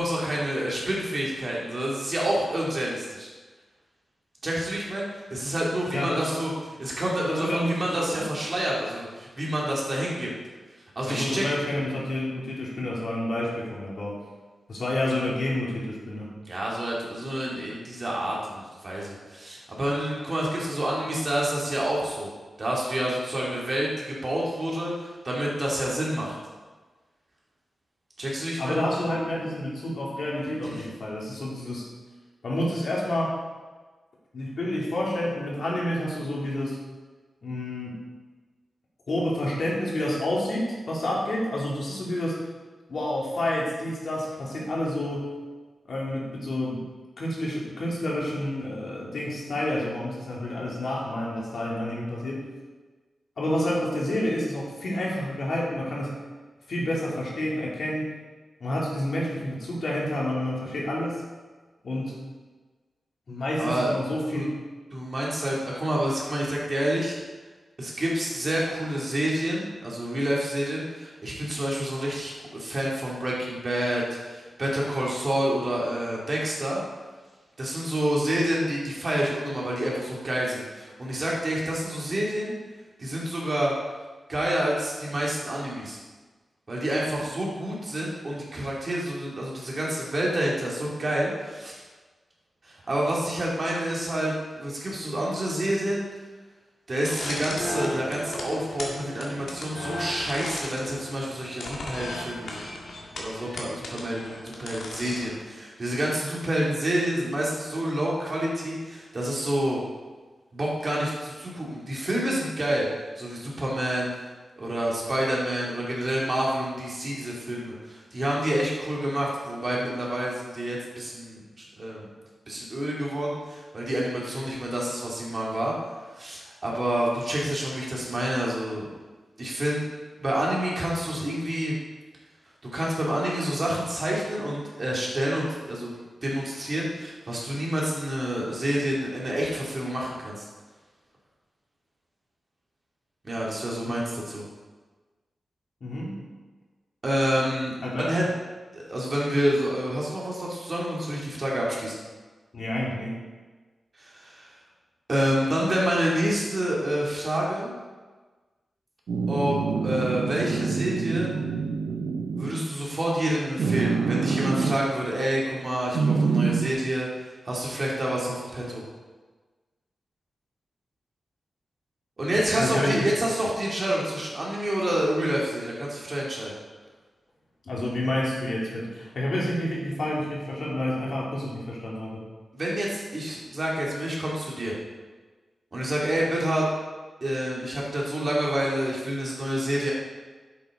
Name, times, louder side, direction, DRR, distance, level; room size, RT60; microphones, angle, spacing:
voice 1, 0.0-3.3 4.4-6.5 6.8-10.3 11.0-11.4 16.4-22.3 22.6-26.3 28.2-28.8 30.6-30.8 63.6-63.9 64.3-64.5 64.9-67.2 67.8-76.8 77.6-82.6 83.0-83.7 84.3-86.0 86.7-91.8 92.6-96.0 96.9-102.7 103.1-109.8 110.5-112.9 113.1-114.1 114.6-122.1 122.5-125.7 126.1-128.9 129.4-129.8 130.2-131.8 132.6-136.0 136.2-140.4 143.2-144.4 147.0-148.2 148.7-152.0 154.0-154.5 155.1-157.7 159.3-159.6 159.8-161.3 162.4-168.8 172.2-176.5 182.5-184.7 185.7-186.7 187.2-189.9, right 1 dB, 35° right, -4 dB, 2.7 m, -28 dB
voice 2, 5.9-6.3 7.3-8.2 11.0-14.2 14.7-16.3 28.6-31.9 32.4-33.4 34.3-36.8 37.4-38.0 39.1-42.5 42.9-45.3 45.9-46.8 47.2-52.4 53.4-56.1 56.7-58.0 58.6-61.2 61.8-62.2 63.3-64.5 143.9-144.0 145.8-146.2 147.8-148.1 152.5-153.2 172.6-173.1 177.7-182.2, left 1 dB, 60° left, -4 dB, 3.0 m, -29 dB
sound 1, 97.0-105.5, left 1 dB, 80° left, 2.0 m, -36 dB
sound 2, 159.1-162.7 163.6-164.8 165.9-166.7, right 5 dB, 85° right, 0.7 m, -26 dB
10.5 x 8.3 x 3.9 m, 1.3 s
wide cardioid pair, 125°, 0 cm